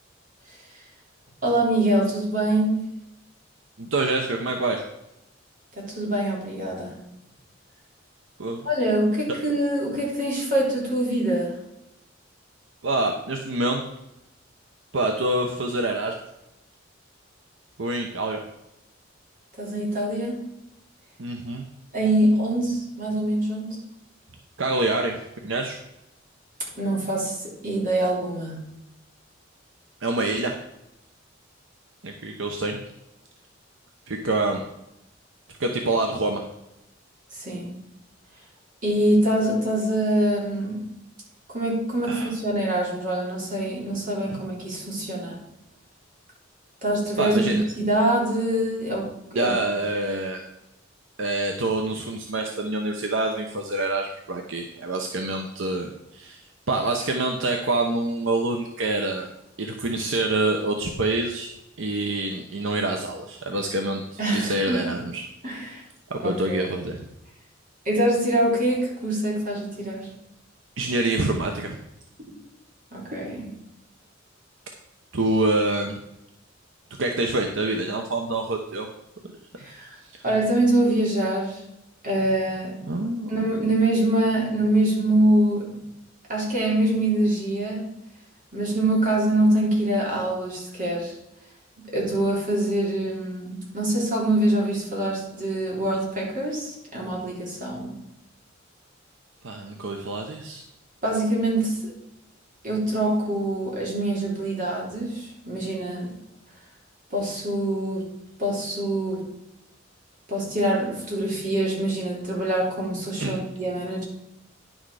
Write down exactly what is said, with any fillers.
Olá Miguel, tudo bem? Então, Jéssica, como é que vais? Está tudo bem, obrigada. Pô, Olha, o que é que, o que é que tens feito da tua vida? Pá, neste momento, pá, estou a fazer Erasmus. Estou em Itália. Estás em Itália? Uhum. Em onde? Mais ou menos onde? Cagliari, conheces? Não faço ideia alguma. É uma ilha. É que que eles têm. Fica, fica tipo ao lado de Roma. Sim. E estás, estás a. Como é, como é que funciona Erasmus? Olha, não sei, não sei bem como é que isso funciona. Estás Pá, através da imagina, universidade? É o- já é- eh, eh, estou no segundo semestre da minha universidade e vim fazer Erasmus por aqui. É basicamente, pá, basicamente é quando um aluno quer ir conhecer eh, outros países e, e não ir às aulas. É basicamente isso é Erasmus. É o que eu estou Ok. aqui a fazer. E estás a tirar o quê? Que curso é que estás a tirar? Engenharia informática. Ok. Tu, eh, tu o que é que tens feito da vida? Já não falamos há um rato teu. Olha, também estou a viajar. eh, no, na mesma, no mesmo. Acho que é a mesma energia, mas no meu caso eu não tenho que ir a aulas sequer. Eu estou a fazer. hum, Não sei se alguma vez já ouviste falar de World Packers, é uma aplicação. Pá, nunca ouvi falar disso. Basicamente, eu troco as minhas habilidades. Imagina, posso, posso, posso tirar fotografias, imagina, trabalhar como social media manager.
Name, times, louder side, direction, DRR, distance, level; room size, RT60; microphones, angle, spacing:
voice 1, 1.4-2.8 5.8-7.0 8.6-11.6 19.6-20.4 21.9-23.7 26.8-28.7 37.3-37.8 38.8-40.8 41.5-45.4 46.8-49.5 64.2-64.8 65.4-65.8 66.2-66.6 67.9-70.1 72.9-73.5 79.6-80.0 80.2-81.6 82.0-82.8 83.3-85.7 86.3-87.9 88.5-91.1 91.9-97.9 101.0-101.9 102.6-106.1 107.1-108.1 108.4-109.2 110.3-114.0, right 1 dB, 45° right, -3 dB, 3.5 m, -24 dB
voice 2, 3.8-4.8 8.4-8.7 12.8-13.8 14.9-16.2 17.8-18.4 21.2-21.6 24.6-25.8 30.0-30.6 32.0-32.8 34.1-34.6 35.6-36.5 42.1-42.3 44.3-44.4 47.2-47.6 49.3-50.4 51.2-56.4 56.7-59.3 59.6-65.3 66.1-67.1 70.8-71.8 75.1-76.0 77.0-78.9 80.0-80.2 82.9-83.3 99.4-100.6 113.2-113.4, right 2 dB, 75° right, 3 dB, 0.9 m, -26 dB
10.0 x 6.4 x 4.8 m, 0.87 s
head